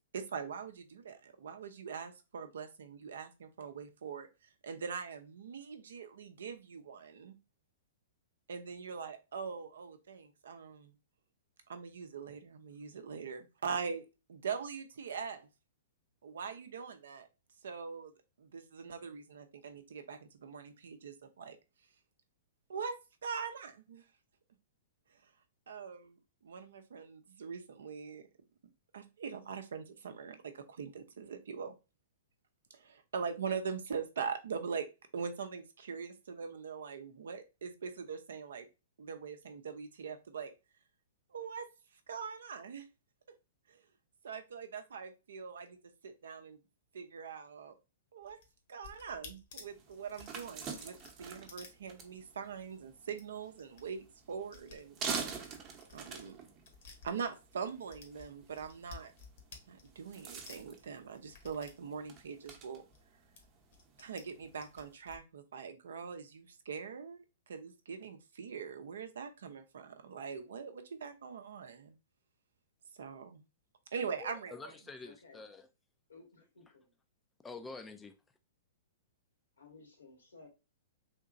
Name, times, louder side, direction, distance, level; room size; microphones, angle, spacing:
voice 1, 0.1-7.3 8.5-11.0 11.7-15.5 16.2-17.3 17.6-18.1 18.4-21.6 22.7-22.9 23.2-24.0 25.1-25.3 25.7-28.3 28.9-31.7 32.7-34.9 35.1-38.7 39.0-40.5 41.3-41.7 42.1-42.9 43.7-43.9 44.2-45.8 46.0-46.6 46.9-47.8 48.1-48.4 48.7-55.0 55.9-56.4 57.0-59.1 59.7-62.9 64.0-71.9 72.9-73.4 73.9-74.7, right 6 dB, 70° right, 0.6 m, -42 dB
sound 1, 48.2-52.4 52.7-52.8 53.1-53.8 54.1-57.6 57.9-60.2 60.5-63.0 63.4-64.2 64.5-65.2, left 5 dB, 55° left, 1.1 m, -54 dB
sound 2, 49.7-65.0, right 6 dB, 30° right, 0.8 m, -47 dB
voice 2, 74.2-75.7 77.4-78.1, left 3 dB, 10° left, 0.4 m, -47 dB
voice 3, 75.0-75.4 76.1-76.9 79.6-80.5, left 3 dB, 80° left, 1.4 m, -57 dB
3.5 x 2.8 x 2.5 m
figure-of-eight pair, 110°, 0 cm